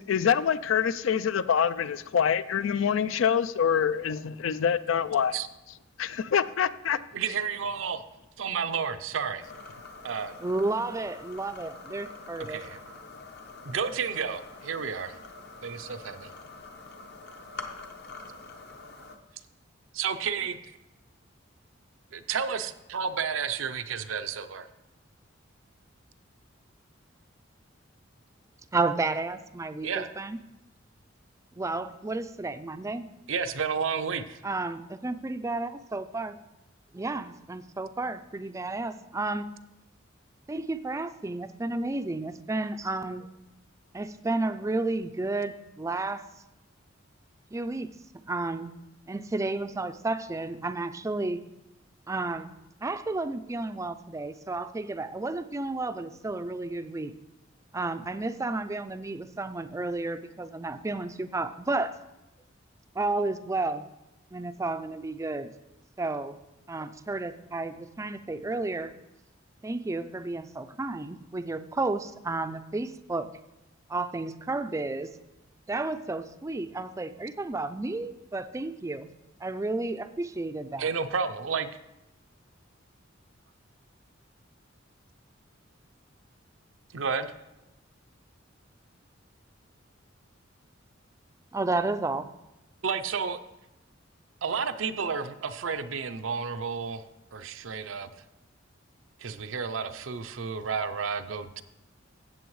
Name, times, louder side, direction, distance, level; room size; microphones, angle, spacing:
voice 1, 0.1-5.4 6.0-7.0, left 7 dB, 75° left, 0.4 m, -25 dB
voice 2, 7.1-8.0 8.4-9.4 10.0-10.3 12.4-12.8 13.6-15.2 15.6-16.3 19.9-20.6 22.1-24.7 29.8-30.1 33.3-34.4 80.8-81.7 86.9-87.3 92.8-93.4 94.4-97.0 97.3-98.1 99.2-101.6, right 6 dB, 75° right, 0.6 m, -31 dB
sound 1, 9.4-19.2, left 3 dB, 55° left, 0.9 m, -45 dB
voice 3, 10.4-12.6 28.7-30.4 31.5-33.0 34.4-36.4 36.9-39.5 40.5-43.3 43.9-46.2 47.5-47.9 48.3-48.7 49.1-51.4 52.1-52.5 52.8-57.1 57.7-62.0 63.0-63.9 64.3-65.5 66.0-66.3 66.7-68.9 69.6-73.3 73.9-75.1 75.7-79.1 79.4-80.9 91.5-92.3, right 2 dB, 15° right, 0.4 m, -32 dB
15.0 x 7.9 x 3.1 m
head